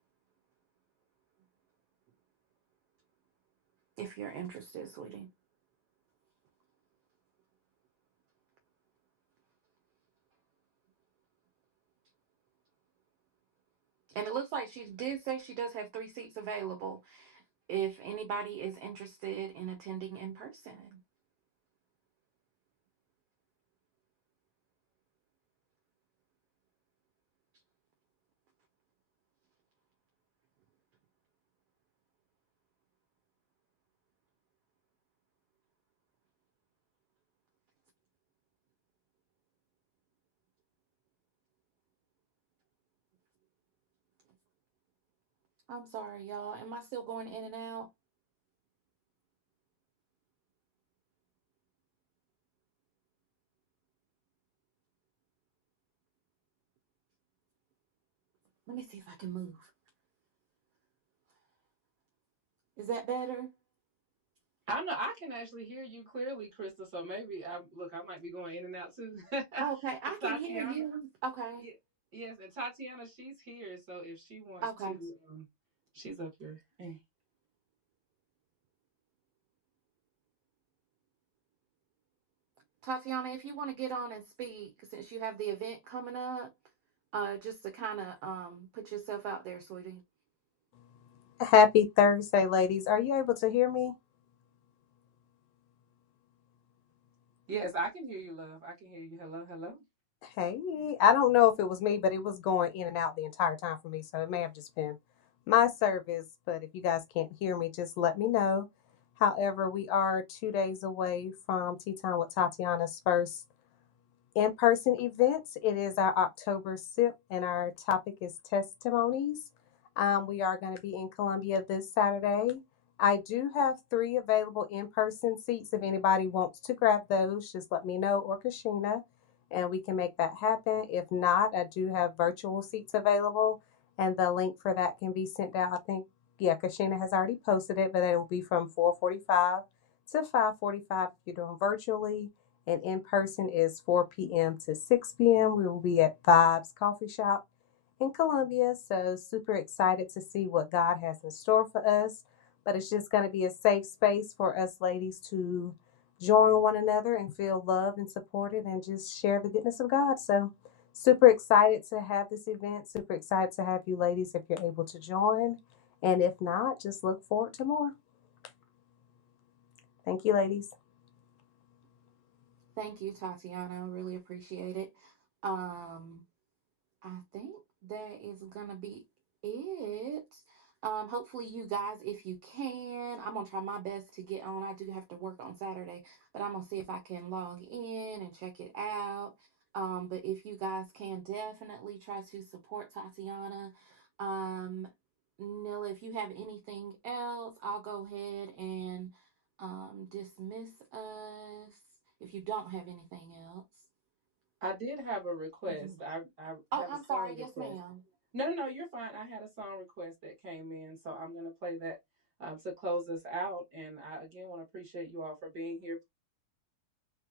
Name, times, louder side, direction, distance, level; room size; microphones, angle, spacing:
voice 1, 4.0-5.3 14.1-17.4 17.7-21.0 45.7-47.9 58.7-59.7 62.8-63.5 69.6-71.7 74.6-75.0 82.8-86.5 87.1-90.0 172.8-175.1 175.4-176.2 177.0-179.0 179.4-189.5 189.7-194.9 195.4-199.3 199.6-201.8 202.2-203.6 205.7-206.0 206.7-208.0, right 7 dB, 70° right, 1.5 m, -38 dB
voice 2, 64.7-69.6 70.2-70.9 71.6-71.7 72.1-75.5 75.9-77.0 97.5-99.8 204.6-207.8 208.3-212.0 212.4-216.0, right 1 dB, 50° right, 1.2 m, -39 dB
voice 3, 91.4-93.9 100.4-104.9 105.5-108.7 109.2-113.4 114.4-119.4 120.0-122.6 123.0-129.0 129.5-133.6 134.0-136.0 136.4-139.6 140.1-142.3 142.7-147.4 148.0-150.1 150.3-152.1 152.7-155.7 156.2-158.1 158.3-160.5 161.0-164.7 165.0-165.6 166.0-167.9 170.1-170.6, left 8 dB, 80° left, 1.6 m, -28 dB
4.5 x 3.1 x 2.4 m
omnidirectional pair, 3.5 m